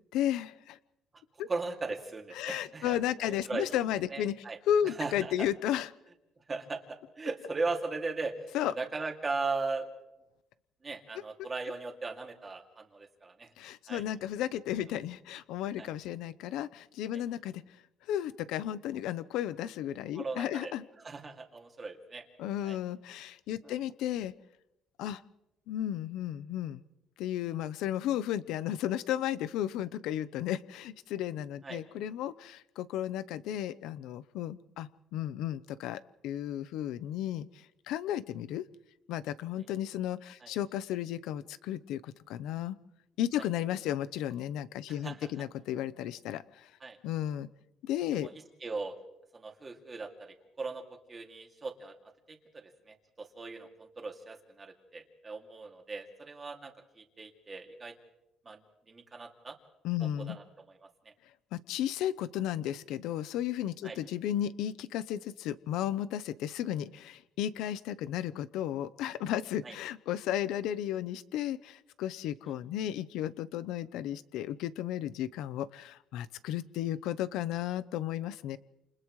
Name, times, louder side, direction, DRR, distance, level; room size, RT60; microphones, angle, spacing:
voice 1, 0.1-0.8 1.4-1.5 2.3-5.9 8.5-8.7 13.6-17.6 18.1-20.9 22.4-24.3 25.0-25.2 25.7-26.8 27.2-38.6 39.1-42.8 43.2-46.7 47.0-47.5 47.8-48.3 59.8-60.4 61.5-78.6, left 11 dB, 80° left, 15 dB, 0.7 m, -34 dB
voice 2, 1.5-3.0 3.5-3.7 4.1-4.6 4.8-5.3 6.5-8.5 8.8-9.9 10.8-13.5 13.9-14.0 15.8-15.9 17.1-17.2 20.1-20.7 21.0-22.2 22.6-22.8 23.6-23.7 31.6-31.8 40.4-40.5 44.9-45.3 46.8-47.0 48.2-48.3 48.6-49.0 49.3-51.9 52.3-57.9 58.4-58.6 58.9-59.6 60.0-60.4 63.8-64.0 69.6-69.8, right 3 dB, 20° right, 3 dB, 2.4 m, -38 dB
30.0 x 28.5 x 3.2 m, 0.90 s
cardioid pair, 160°, 0 cm